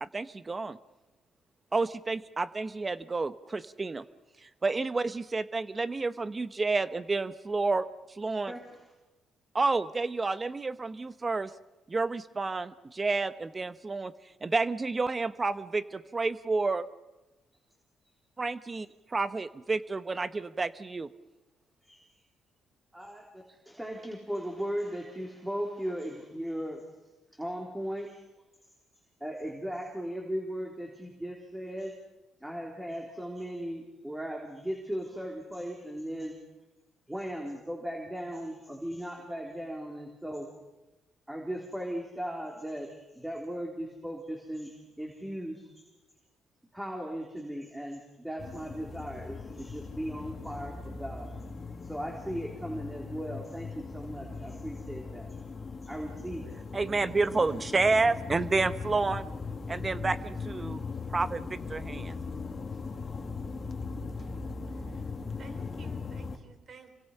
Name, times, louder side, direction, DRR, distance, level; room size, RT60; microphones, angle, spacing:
voice 1, 0.0-0.8 1.7-4.0 4.4-8.5 9.5-11.5 11.9-14.1 14.4-16.9 18.4-21.1 56.7-59.2 59.7-60.8 61.1-62.2, right 3 dB, 25° right, 14 dB, 0.9 m, -30 dB
voice 2, 8.5-8.8 21.8-22.0 22.9-26.8 27.3-28.2 29.2-31.9 32.4-36.4 37.1-40.5 41.3-45.9 46.7-51.4 51.8-56.6, equal, 10° right, 0 dB, 3.7 m, -37 dB
sound 1, 48.4-66.4, left 4 dB, 40° left, 2.2 m, -39 dB
voice 3, 64.7-65.0 65.4-66.9, right 4 dB, 50° right, 8 dB, 4.0 m, -53 dB
27.5 x 24.5 x 5.6 m, 1.0 s
cardioid pair, 90°, 0 cm